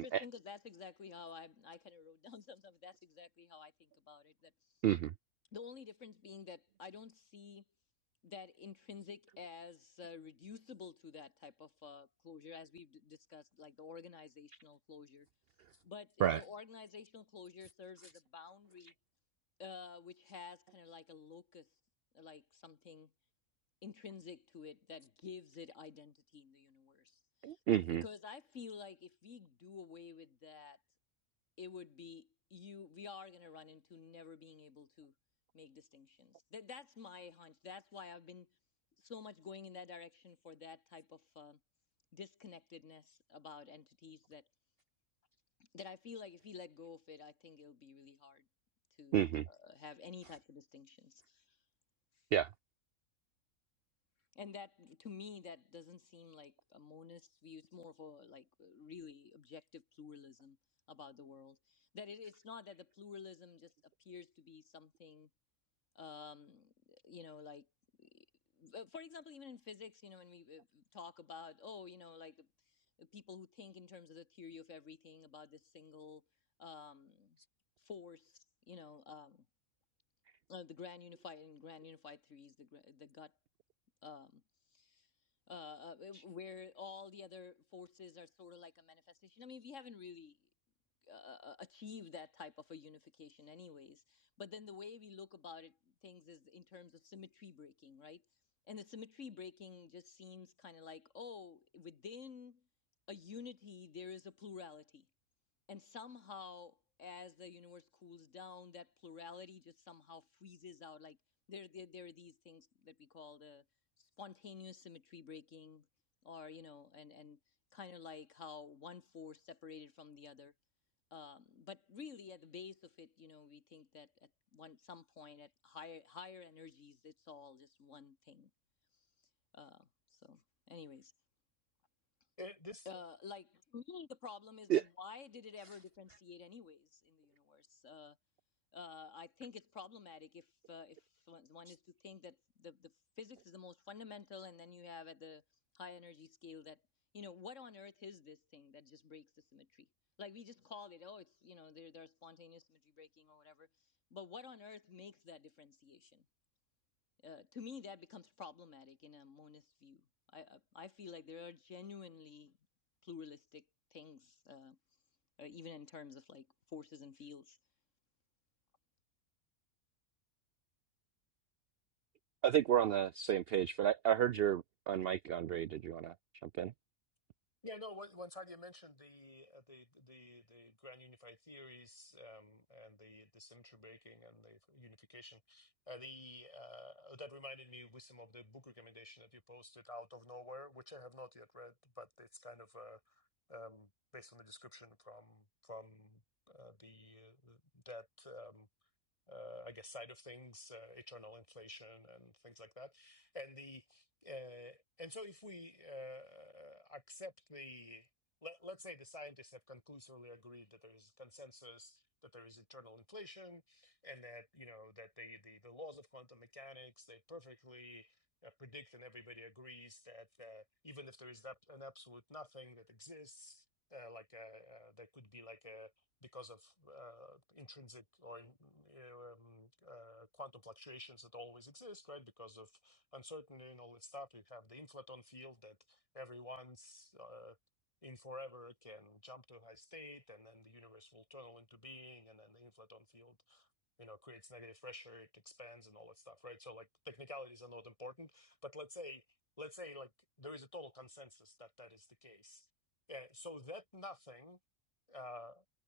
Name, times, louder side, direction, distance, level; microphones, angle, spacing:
voice 1, 0.0-4.5 5.5-7.6 8.2-15.3 15.8-18.9 19.6-21.7 22.1-23.1 23.8-27.6 28.0-30.8 31.6-35.1 35.5-38.5 39.0-41.6 42.1-44.4 45.7-48.4 49.0-51.6 54.3-60.6 60.9-63.7 64.0-65.3 65.9-67.7 68.0-68.2 68.6-72.5 73.0-76.2 76.6-77.4 77.8-78.4 78.7-79.4 80.5-83.3 84.0-84.4 84.7-85.1 85.5-90.4 91.1-95.8 96.0-98.2 98.7-102.6 103.1-105.1 105.7-111.2 111.5-113.6 114.0-115.9 116.2-117.4 117.7-120.5 121.1-128.5 129.5-131.1 132.8-138.2 138.7-145.4 145.7-146.8 147.1-149.9 150.2-153.7 154.1-156.2 157.2-160.0 160.3-162.6 163.0-163.6 163.9-164.8 165.4-167.6, left 6 dB, 60° left, 1.6 m, -51 dB
voice 2, 27.4-28.0 49.1-49.4 52.3-52.5 134.7-134.8 172.4-176.1 176.4-176.7, right 10 dB, 65° right, 0.6 m, -31 dB
voice 3, 132.4-133.0 177.6-193.2 193.5-196.2 196.5-198.7 199.3-208.1 208.4-218.2 218.4-223.6 223.9-225.9 226.2-237.6 238.0-243.7 244.0-249.2 249.6-250.1 250.4-252.7 253.1-254.6 255.1-255.6, left 2 dB, 25° left, 3.0 m, -52 dB
omnidirectional pair, 1.5 m